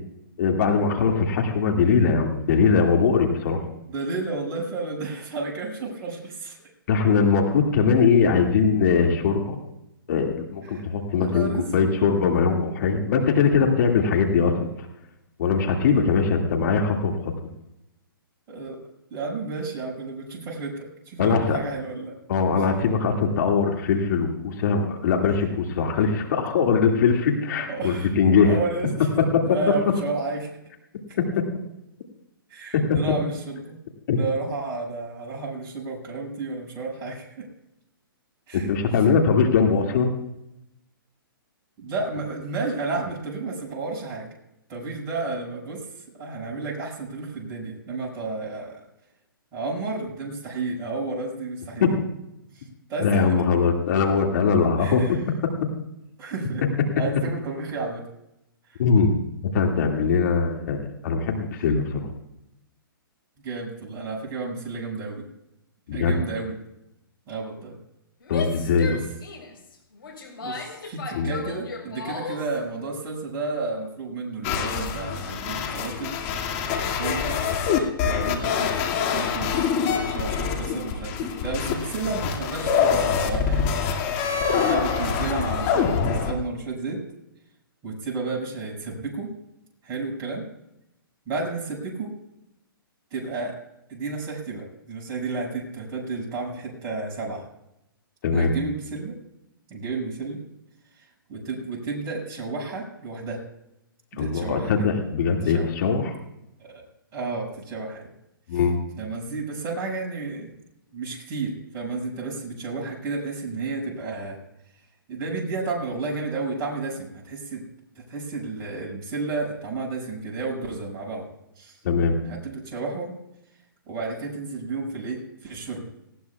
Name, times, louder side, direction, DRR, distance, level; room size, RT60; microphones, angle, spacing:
voice 1, 0.4-3.6 6.9-9.6 10.1-14.5 15.4-17.1 21.2-21.6 22.3-28.5 31.2-31.4 32.9-33.0 34.1-34.2 38.7-40.1 51.8-51.9 53.0-55.2 58.8-59.1 59.5-62.1 65.9-66.1 68.3-69.0 71.1-71.3 98.2-98.5 104.2-106.1 108.5-108.8 121.8-122.1, left 5 dB, 55° left, 2 dB, 2.3 m, -21 dB
voice 2, 3.9-6.6 10.6-10.8 11.2-11.9 18.5-18.8 19.1-22.2 22.6-22.7 27.7-28.1 28.5-30.5 32.5-33.8 34.1-37.5 38.5-38.7 41.8-44.3 44.7-48.8 49.5-52.0 52.5-52.6 52.9-53.4 54.8-55.2 56.2-56.6 57.0-58.1 58.7-58.8 63.4-65.3 65.9-66.6 67.3-67.7 68.9-69.0 70.4-76.2 76.8-77.4 78.0-83.7 84.5-87.0 87.8-89.3 89.8-90.4 91.3-92.1 93.1-93.6 93.9-97.5 98.3-99.1 99.7-100.4 101.0-103.4 104.1-104.9 105.4-105.7 106.6-106.8 107.1-108.1 109.0-110.5 110.9-114.4 115.1-117.7 117.9-121.3 121.6-121.8 122.2-123.1 123.9-125.8, right 3 dB, 25° right, -1 dB, 6.3 m, -32 dB
Female speech woman speaking / Yell, 68.2-72.6, left 4 dB, 70° left, 4.3 m, -35 dB
sound 1, 74.4-86.3, left 6 dB, 35° left, 2.3 m, -25 dB
19.0 x 18.0 x 2.4 m, 0.84 s
hypercardioid pair, 130°, 12 cm